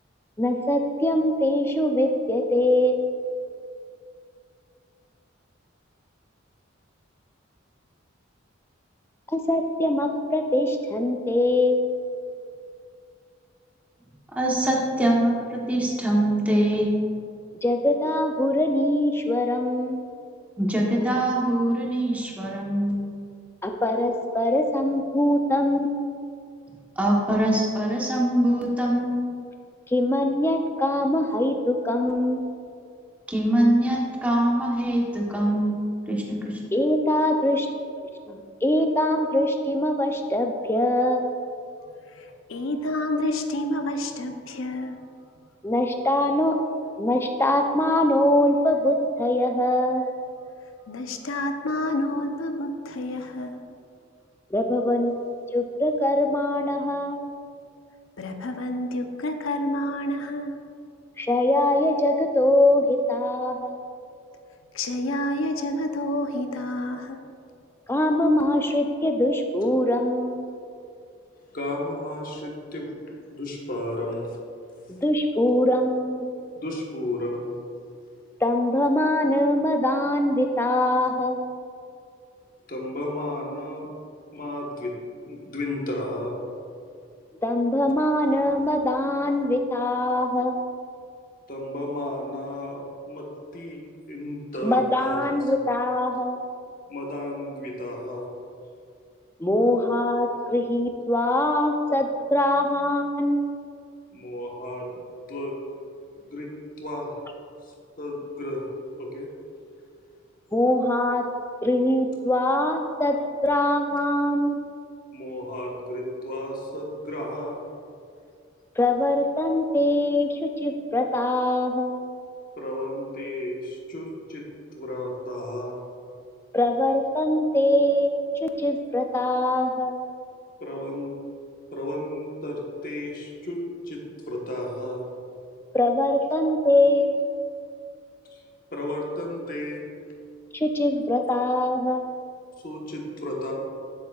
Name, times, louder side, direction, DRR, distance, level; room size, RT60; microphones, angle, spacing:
voice 1, 0.4-3.0 9.3-11.8 17.6-20.0 23.6-26.0 29.9-32.4 36.7-37.7 38.3-41.3 45.6-46.6 47.0-50.0 54.5-55.1 55.5-57.2 61.2-63.8 67.9-70.5 74.9-76.3 78.4-81.4 87.4-90.6 94.6-96.4 99.4-103.4 110.5-111.2 111.6-113.2 113.4-114.6 118.8-122.0 126.5-128.1 128.4-130.0 135.7-137.2 140.5-142.1, left 1 dB, 10° left, 4 dB, 0.5 m, -23 dB
voice 2, 14.3-17.0 20.6-23.1 27.0-29.3 33.3-35.8 36.1-36.6, right 1 dB, 5° right, -3 dB, 1.0 m, -23 dB
voice 3, 42.1-45.0 50.9-53.6 58.2-60.6 64.7-67.2, left 1 dB, 85° left, 5 dB, 0.7 m, -29 dB
voice 4, 71.5-74.4 76.6-77.5 82.7-83.9 84.3-84.9 85.2-86.4 91.5-93.8 94.1-95.5 96.9-98.3 104.1-105.0 105.3-105.6 106.1-106.5 106.8-107.1 108.0-108.7 109.0-109.3 115.1-117.6 122.6-124.4 124.7-125.8 130.6-131.2 131.7-133.6 133.8-134.0 134.2-135.0 138.3-138.4 138.7-139.8 142.6-143.5, left 1 dB, 45° left, -1 dB, 1.2 m, -33 dB
9.3 x 8.1 x 2.4 m, 2.4 s
head